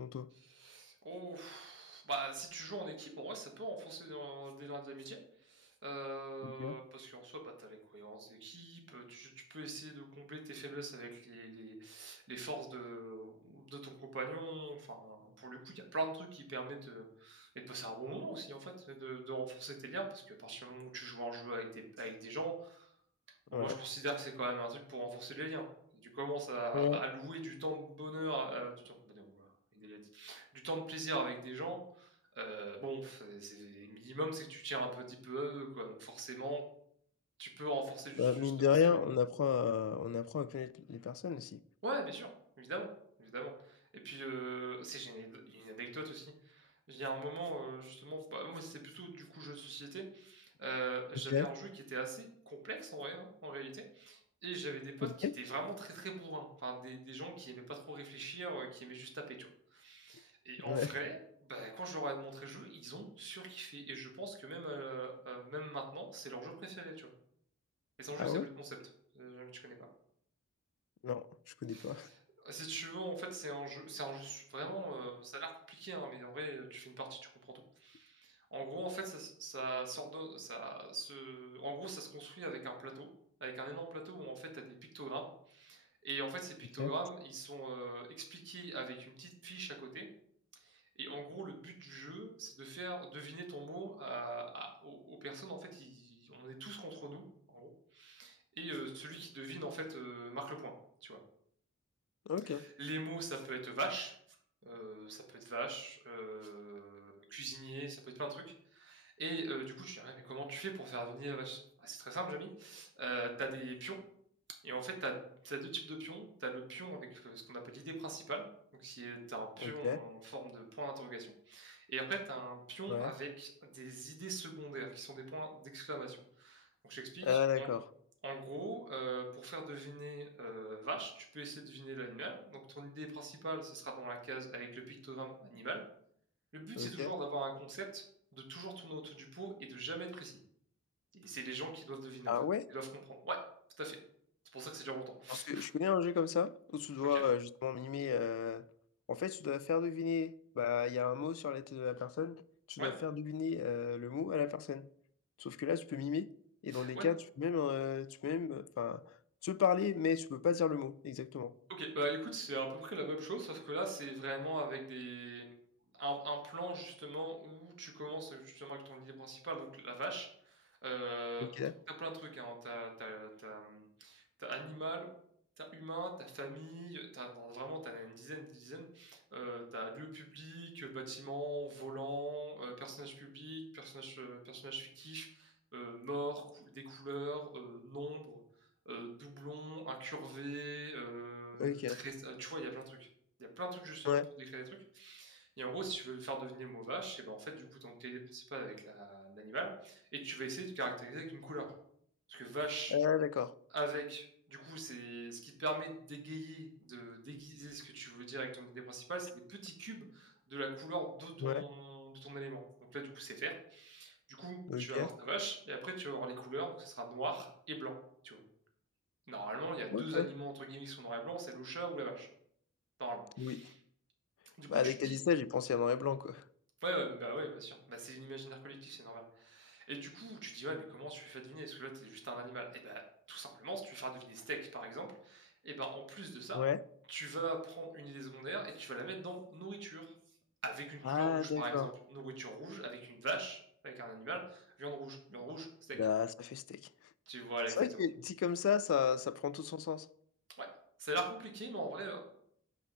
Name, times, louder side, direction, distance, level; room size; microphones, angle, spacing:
voice 1, 0.3-22.9 23.3-25.7 26.1-36.6 37.4-39.0 41.8-42.3 42.6-42.9 43.2-67.1 68.0-68.8 69.1-69.9 71.7-72.2 72.4-77.3 77.8-83.1 83.4-90.1 90.6-97.2 97.5-100.7 101.0-101.2 102.4-104.2 104.6-114.0 114.6-118.5 118.8-127.8 128.2-135.8 136.5-138.0 138.3-140.4 141.1-142.4 142.7-143.4 143.8-144.0 144.5-145.7 147.0-147.2 152.8-152.9 156.7-157.1 161.7-165.5 165.9-171.7 172.0-175.1 175.6-188.4 188.8-193.1 193.4-194.6 194.9-201.7 202.3-203.0 203.7-212.6 212.9-217.9 218.2-218.4 219.3-222.3 223.0-223.8 224.6-225.2 226.8-233.0 233.3-236.6 237.1-240.1 240.6-246.0 247.3-248.0 250.6-250.7 251.0-252.2, right 2 dB, 60° right, 1.4 m, -42 dB
voice 2, 6.4-6.8 23.5-23.8 26.7-27.0 38.2-41.6 51.3-51.5 55.0-55.3 60.7-60.9 68.2-68.5 71.0-71.3 71.6-72.1 86.8-86.9 102.3-102.6 119.6-120.0 122.9-123.1 127.2-127.8 136.8-137.1 142.3-142.6 145.3-148.6 149.1-152.4 152.7-154.9 155.4-156.3 156.6-159.0 159.4-161.5 171.4-171.7 191.6-192.0 194.1-194.3 202.9-203.5 211.4-211.6 214.7-215.1 219.9-220.3 223.4-223.6 224.7-226.4 236.5-236.8 241.0-241.9 246.0-246.8 247.8-250.1, left 7 dB, 85° left, 0.3 m, -33 dB
5.9 x 4.9 x 5.5 m
head